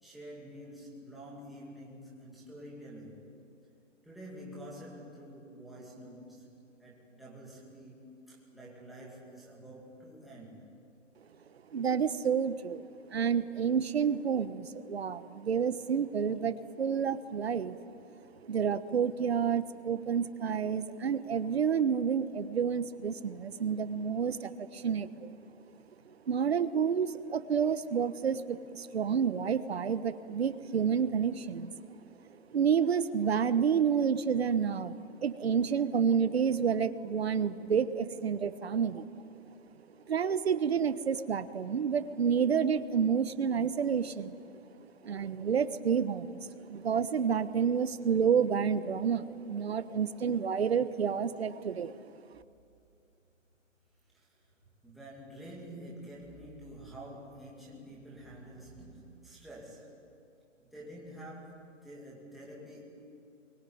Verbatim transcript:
shared meals, long evenings, and storytelling. Today we gossip through voice notes at double speed like life is about to end. That is so true. And ancient homes, wow, they were simple but full of life. There are courtyards, open skies, and everyone knowing everyone's business in the most affectionate way. Modern homes are closed boxes with strong Wi Fi but weak human connections. Neighbors barely know each other now. It ancient communities were like one big extended family. Privacy didn't exist back then, but neither did emotional isolation. And let's be honest, gossip back then was slow burn drama, not instant viral chaos like today. When really it gets me to how ancient people handle st- stress. They didn't have the- therapy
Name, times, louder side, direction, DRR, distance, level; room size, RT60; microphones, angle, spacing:
voice 1, 0.0-3.3 4.0-6.5 6.8-10.7 54.1-54.3 54.8-60.0 60.6-62.8, equal, ahead, -7 dB, 2.4 m, -48 dB
voice 2, 11.7-12.8 13.1-17.7 18.5-24.5 24.8-25.3 26.3-31.7 32.5-34.9 35.2-39.0 40.1-44.3 45.0-46.3 46.7-51.9, right 7 dB, 50° right, 13 dB, 1.2 m, -29 dB
23.5 x 22.5 x 9.5 m, 2.6 s
hypercardioid pair, 175°, 38 cm